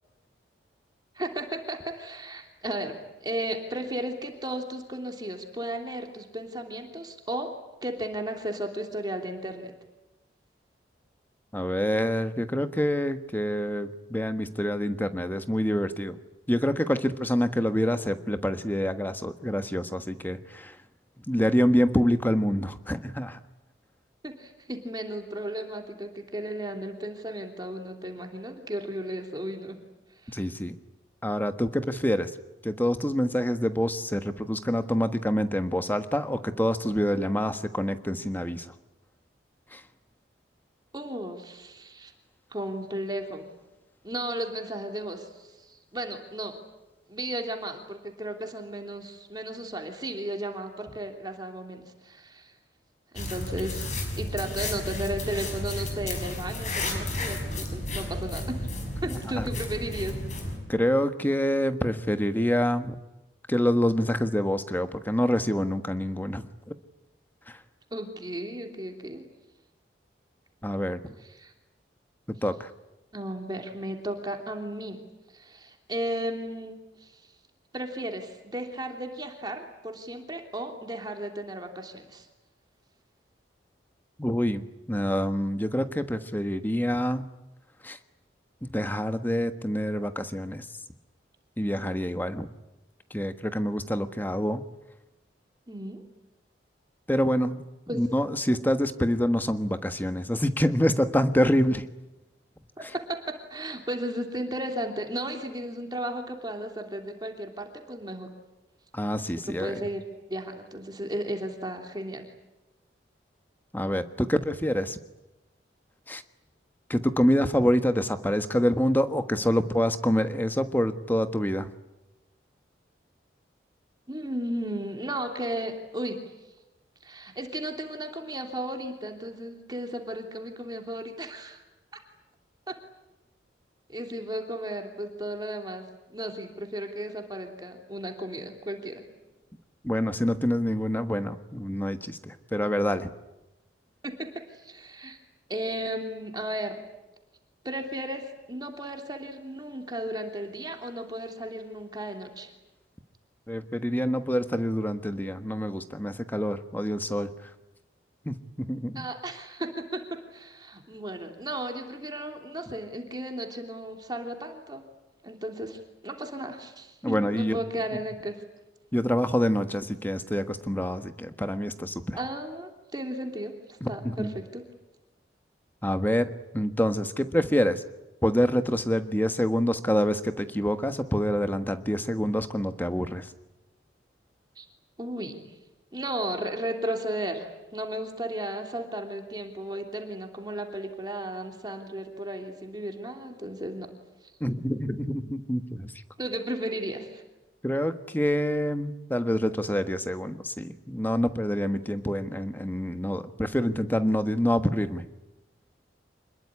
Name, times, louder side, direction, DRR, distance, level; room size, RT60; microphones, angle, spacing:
voice 1, 1.1-7.5 7.8-9.7 24.2-29.7 30.2-30.4 40.9-42.1 42.5-43.4 44.0-46.6 47.1-52.5 53.1-58.6 59.0-60.2 67.9-69.2 71.3-71.5 73.1-75.0 75.3-76.7 77.0-77.2 77.7-82.3 95.7-96.0 97.9-98.0 102.8-108.3 109.6-110.0 110.3-112.2 124.1-126.2 127.0-131.6 132.7-132.8 133.9-135.8 136.1-139.0 144.0-144.3 144.5-145.2 145.5-146.8 147.6-152.5 158.9-164.9 165.2-168.3 172.2-174.6 184.6-184.7 185.0-185.4 185.9-193.9 196.2-197.2, right 1 dB, 20° right, 4 dB, 3.1 m, -34 dB
voice 2, 11.5-16.2 16.5-20.8 21.3-23.4 30.3-30.8 31.2-32.3 32.6-38.7 39.7-39.8 59.1-59.5 60.7-63.0 63.5-66.4 67.5-67.6 70.6-71.0 72.4-72.7 84.2-87.2 87.8-88.0 88.6-90.7 91.6-92.5 93.1-94.6 97.1-97.6 97.9-101.9 102.8-102.9 108.9-109.8 113.7-115.0 116.1-116.2 116.9-121.7 139.8-143.1 153.5-157.3 158.2-159.1 167.0-167.6 168.9-172.2 173.8-174.3 175.8-177.8 178.2-183.3 194.4-195.9 197.6-205.1, equal, 10° left, 9 dB, 1.4 m, -26 dB
sound 1, 53.2-60.6, left 1 dB, 40° left, 6.2 m, -33 dB
26.5 x 21.0 x 9.8 m, 1.0 s
head